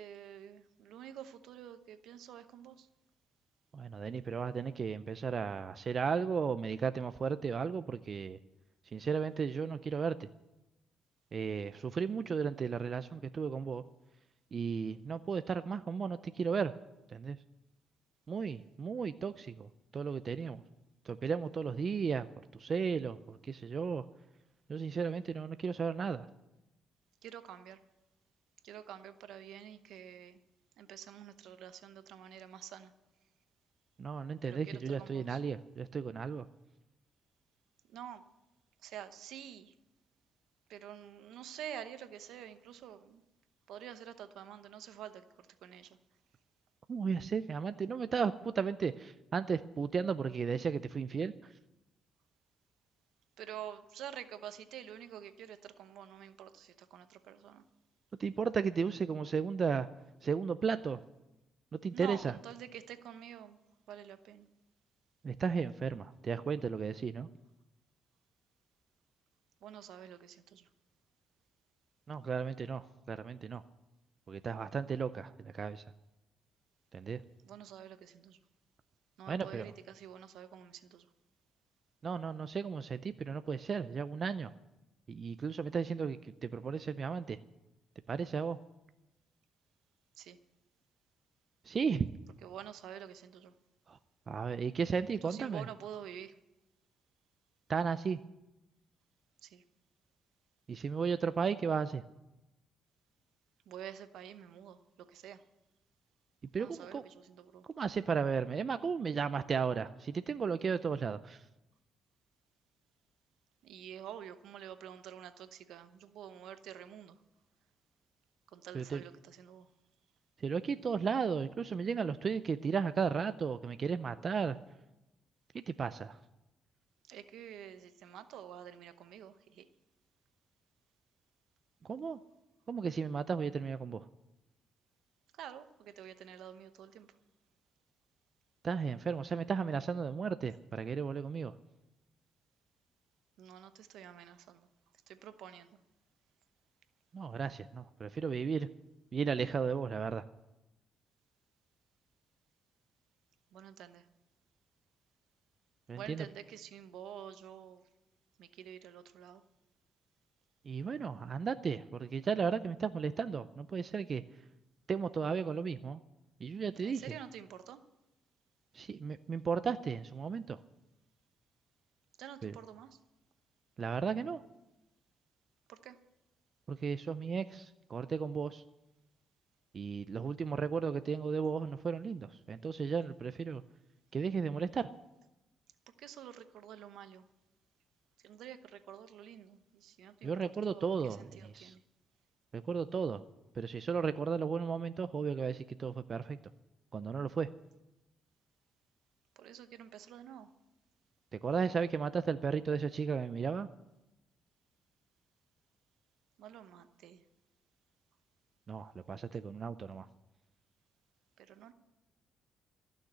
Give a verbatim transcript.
Eh, lo único futuro que pienso es con vos. Bueno, Denis, pero vas a tener que empezar a hacer algo o medicarte más fuerte o algo porque sinceramente yo no quiero verte. Eh, sufrí mucho durante la relación que estuve con vos y no puedo estar más con vos, no te quiero ver, ¿entendés? Muy, muy tóxico todo lo que teníamos. Te peleamos todos los días por tus celos, por qué sé yo. Yo sinceramente no, no quiero saber nada. Quiero cambiar. Quiero cambiar para bien y que empecemos nuestra relación de otra manera más sana. No, no Pero entendés que quiero yo estar ya con estoy en vos. Alia, ya estoy con algo. No, o sea, sí, pero no sé, haría lo que sea. Incluso podría ser hasta tu amante. No hace falta que cortes con ella. ¿Cómo voy a ser, mi amante? ¿No me estabas justamente antes puteando porque decía que te fui infiel? Pero ya recapacité y lo único que quiero es estar con vos. No me importa si estás con otra persona. ¿No te importa que te use como segunda, segundo plato? ¿No te No, con interesa? tal de que estés conmigo, vale la pena. Estás enferma, te das cuenta de lo que decís, ¿no? Vos no sabés lo que siento yo. No, claramente no, claramente no. Porque estás bastante loca de la cabeza, ¿entendés? Vos no sabés lo que siento yo. No me Bueno, podés pero... criticar si vos no sabés cómo me siento yo. No, no, no sé cómo sentís, pero no puede ser, ya un año. Y incluso me estás diciendo que, que te propones ser mi amante. ¿Te parece a vos? Sí, Sí. porque vos no sabés lo que siento yo. A ver, ¿y qué sentís? Yo sin vos Contame. no puedo vivir. Tan así. Sí, ¿Y si me voy a otro país, qué vas a hacer? voy a ese país, me mudo, lo que sea. ¿Y Vos pero no cómo, sabés lo que cómo, yo siento por vos. cómo haces para verme? Emma, ¿cómo me llamaste ahora? Si te tengo bloqueado de todos lados. Y es obvio, ¿cómo le va a preguntar a una tóxica? Yo puedo moverte a remundo, con tal de Pero saber lo que te, está haciendo vos. te bloqueé de todos lados. Incluso me llegan los tweets que tirás a cada rato, que me querés matar. ¿Qué te pasa? Es que si te mato vas a terminar conmigo. Jeje. ¿Cómo? ¿Cómo que si me matas voy a terminar con vos? Claro, porque te voy a tener al lado mío todo el tiempo. Estás enfermo, o sea, me estás amenazando de muerte para querer volver conmigo. No, no te estoy amenazando, te estoy proponiendo. No, gracias, no. Prefiero vivir bien alejado de vos, la verdad. Vos no entendés. No Vos entiendo. entendés que sin vos yo me quiero ir al otro lado. Y bueno, andate, porque ya la verdad que me estás molestando. No puede ser que estemos todavía con lo mismo. Y yo ya te ¿En serio dije. no te importó? Sí, me, me importaste en su momento. ¿Ya no te Pero importo más? la verdad que no. ¿Por qué? Porque sos mi ex, corté con vos. Y los últimos recuerdos que tengo de vos no fueron lindos. Entonces ya prefiero que dejes de molestar. ¿Por qué solo recordás lo malo? Tendrías que recordar lo lindo. Y si no te Yo recuerdo importó, ¿qué todo, sentido Denise. tiene? Recuerdo todo. Pero si solo recordás los buenos momentos, obvio que va a decir que todo fue perfecto. Cuando no lo fue. Por eso quiero empezar de nuevo. ¿Te acordás de esa vez que mataste al perrito de esa chica que me miraba? No lo maté, No, lo pasaste con un auto nomás. pero no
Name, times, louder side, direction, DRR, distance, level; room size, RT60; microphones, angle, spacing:
voice 1, 0.0-2.9 27.2-27.8 28.6-30.4 30.8-32.9 34.4-35.4 37.9-38.2 38.8-39.7 40.7-43.2 43.7-46.0 53.4-57.6 61.9-63.6 63.9-64.5 69.6-70.7 77.4-78.4 79.2-81.1 90.1-90.4 92.4-93.5 95.2-96.4 99.4-99.6 103.7-105.4 106.6-107.7 113.6-117.2 118.5-119.7 127.0-129.7 135.3-137.2 143.4-144.7 145.1-145.8 153.5-154.1 155.9-157.9 158.4-159.4 166.8-167.8 172.2-173.0 175.7-176.0 186.0-187.2 188.2-191.8 199.4-200.5 206.4-207.2 211.4-211.7, right 10 dB, 80° right, 11 dB, 0.9 m, -49 dB
voice 2, 3.7-8.4 8.9-10.3 11.3-13.8 14.5-16.7 17.1-17.4 18.3-20.6 21.0-22.3 22.5-24.0 24.7-26.3 34.0-36.4 46.9-51.3 58.2-59.9 60.2-61.0 61.7-62.3 65.2-67.3 72.1-73.6 74.3-75.8 76.9-77.2 79.3-79.7 82.0-84.5 85.1-87.4 88.1-88.6 91.7-92.1 93.9-94.0 94.3-95.6 97.7-98.2 100.7-102.0 106.5-107.0 107.8-111.4 118.7-119.0 120.4-124.6 125.7-126.2 131.9-132.2 132.7-134.0 138.6-141.5 147.1-148.7 149.1-150.2 155.9-156.2 160.6-164.2 164.9-166.0 166.4-167.0 168.7-170.6 172.4-172.5 173.8-174.4 176.7-178.6 179.7-183.6 184.1-184.9 190.2-191.7 192.5-193.2 193.6-196.4 196.9-197.5 201.3-203.7 208.7-210.1, right 6 dB, 45° right, 11 dB, 0.5 m, -35 dB
15.0 x 6.5 x 9.8 m, 0.96 s
cardioid pair, 90°, 0 cm